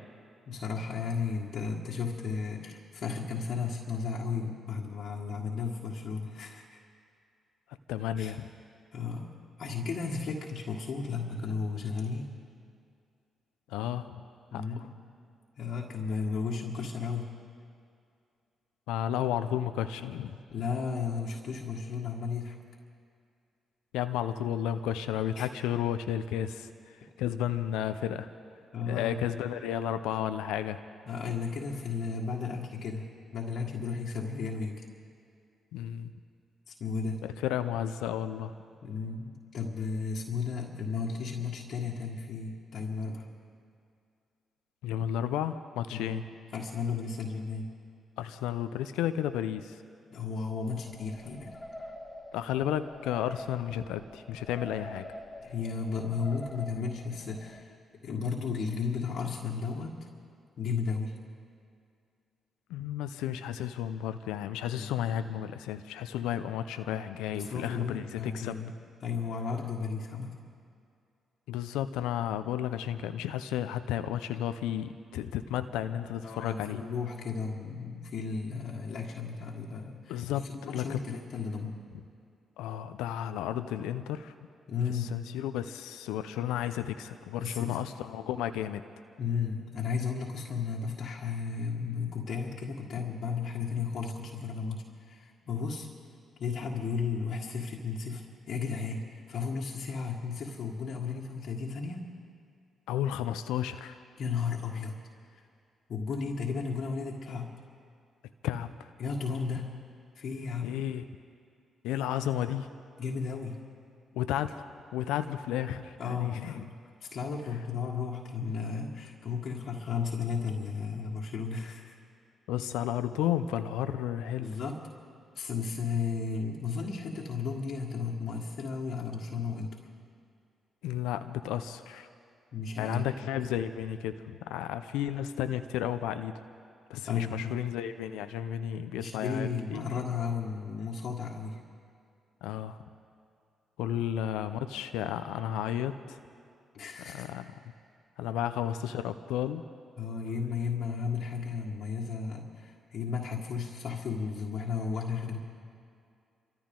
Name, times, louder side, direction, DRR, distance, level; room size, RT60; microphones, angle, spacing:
voice 1, 0.5-6.8 8.1-8.3 8.9-9.3 9.6-12.3 14.5-14.9 15.6-17.3 20.5-22.6 25.3-25.5 28.7-29.2 31.1-34.8 36.7-37.2 38.8-43.3 45.9-46.2 46.5-47.7 50.1-51.5 55.4-57.8 58.0-59.9 60.6-61.1 64.7-64.9 67.3-68.7 69.0-70.4 76.2-81.8 84.7-85.2 87.4-87.8 89.2-95.9 96.4-102.0 104.2-105.0 105.3-105.4 105.9-107.5 109.0-109.7 110.1-110.8 113.0-113.6 116.0-116.7 117.0-122.0 124.4-124.8 125.3-129.8 132.5-133.0 137.0-137.5 139.0-141.6 146.7-147.3 150.0-155.4, left 5 dB, 65° left, -4 dB, 1.7 m, -34 dB
voice 2, 7.9-8.5 13.7-14.2 14.5-14.9 18.9-20.4 23.9-28.3 28.9-30.8 35.7-36.1 37.2-38.5 44.8-46.2 48.2-49.8 52.3-55.1 62.7-68.6 71.5-76.8 80.1-81.0 82.6-84.3 84.9-88.8 102.9-104.0 108.4-108.9 110.6-111.0 111.8-112.7 114.1-114.7 114.9-116.6 122.5-124.5 130.8-132.1 132.8-136.4 136.9-139.8 142.4-142.8 143.8-146.2 147.1-147.5 148.2-149.6, left 10 dB, 80° left, 11 dB, 0.5 m, -33 dB
sound 1, 50.7-57.6, left 1 dB, 30° left, 1.8 m, -46 dB
27.5 x 14.0 x 3.8 m, 2.4 s
hypercardioid pair, 45°, 0 cm